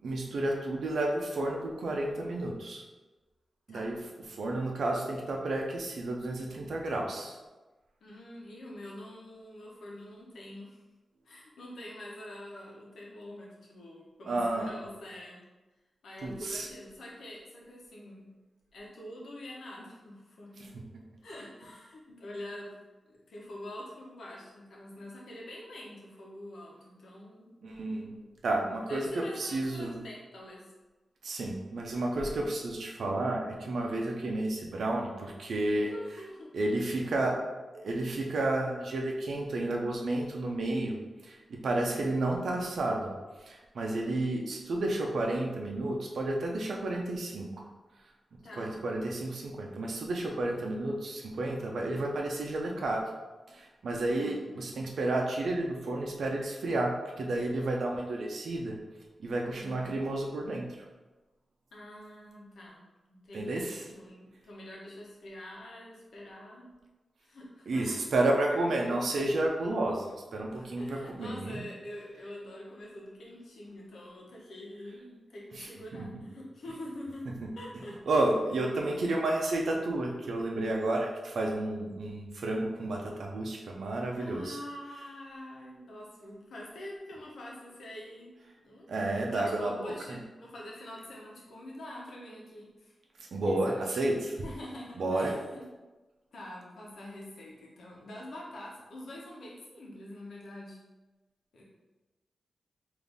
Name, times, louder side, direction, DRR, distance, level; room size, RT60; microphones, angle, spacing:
voice 1, 0.0-2.8 3.7-4.0 4.3-7.4 14.3-14.8 16.2-16.7 27.6-28.1 28.4-30.0 31.2-35.9 36.5-37.4 37.8-41.0 41.2-43.1 43.4-47.5 48.6-53.0 53.5-58.8 59.2-60.7 63.3-63.9 67.7-71.6 75.6-76.0 78.1-84.6 88.9-90.2 93.2-94.4 95.0-95.3, right 2 dB, 75° right, 0 dB, 0.7 m, -31 dB
voice 2, 8.0-10.8 11.2-15.4 16.0-18.3 18.7-20.7 21.2-22.8 23.1-27.5 28.8-30.7 35.8-36.5 41.7-42.2 48.4-48.8 53.9-54.5 59.5-60.0 61.7-66.7 67.2-68.1 68.3-69.0 70.5-77.3 77.6-78.2 78.6-79.1 84.2-88.4 88.6-88.9 89.2-93.0 93.4-94.0 94.4-95.6 96.3-100.8 101.5-101.6, left 1 dB, 80° left, -3 dB, 1.0 m, -45 dB
4.0 x 2.8 x 3.5 m, 1.2 s
wide cardioid pair, 120°, 0 cm